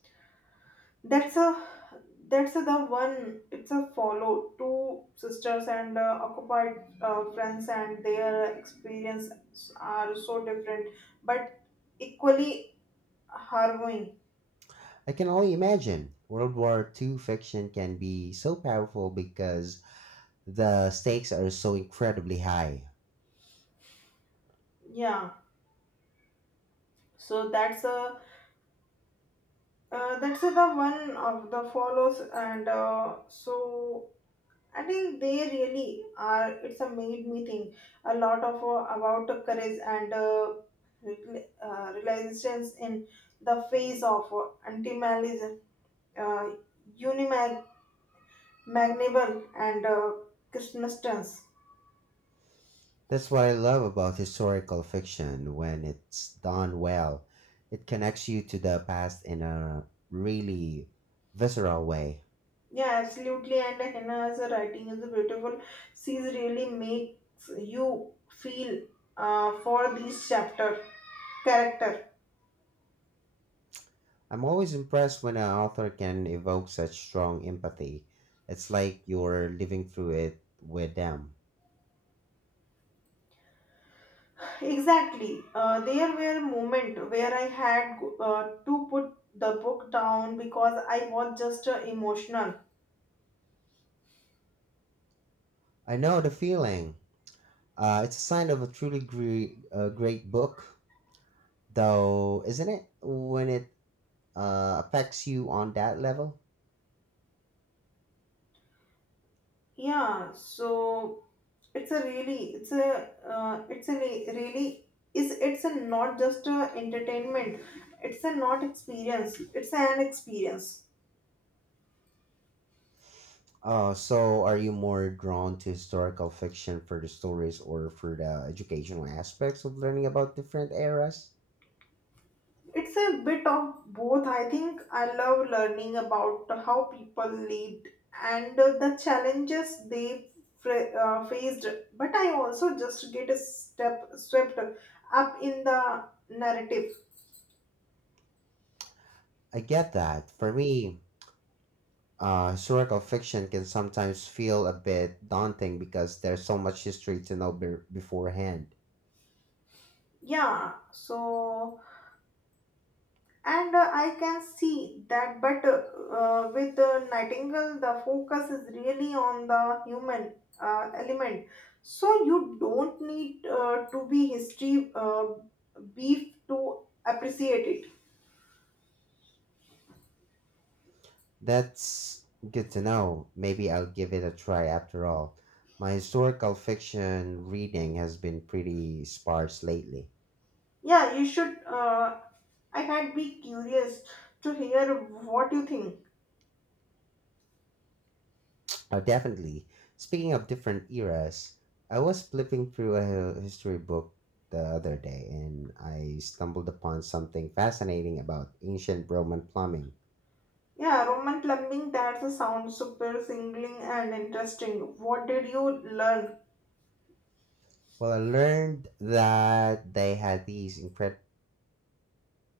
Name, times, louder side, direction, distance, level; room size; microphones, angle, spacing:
voice 1, 1.0-11.5 12.0-12.7 13.3-14.1 24.8-25.4 27.2-28.4 29.9-34.1 34.7-40.6 41.0-43.1 43.4-45.6 46.2-46.6 46.9-47.7 48.6-50.3 50.5-51.4 62.7-67.1 67.4-68.1 68.4-68.9 69.2-72.1 78.6-78.7 84.4-92.6 109.8-111.2 111.7-114.8 115.1-120.8 132.7-137.8 138.1-140.3 140.6-146.9 160.2-162.0 163.4-170.3 170.6-175.4 175.8-177.9 190.8-192.3 192.7-196.0 210.8-216.4, left 1 dB, 5° left, 1.6 m, -29 dB
voice 2, 14.7-22.8 53.1-57.5 57.9-59.8 60.1-60.8 61.4-62.2 74.3-78.0 78.5-80.3 80.6-81.3 95.9-96.9 97.8-100.7 101.8-103.6 104.4-106.3 123.0-123.4 123.6-131.3 148.8-149.2 149.5-151.0 152.2-158.7 181.4-182.2 182.4-185.3 185.8-190.0 198.7-199.9 200.1-201.5 201.9-204.0 204.5-209.9 218.0-221.1, right 4 dB, 30° right, 0.4 m, -30 dB
12.0 x 4.3 x 2.6 m
head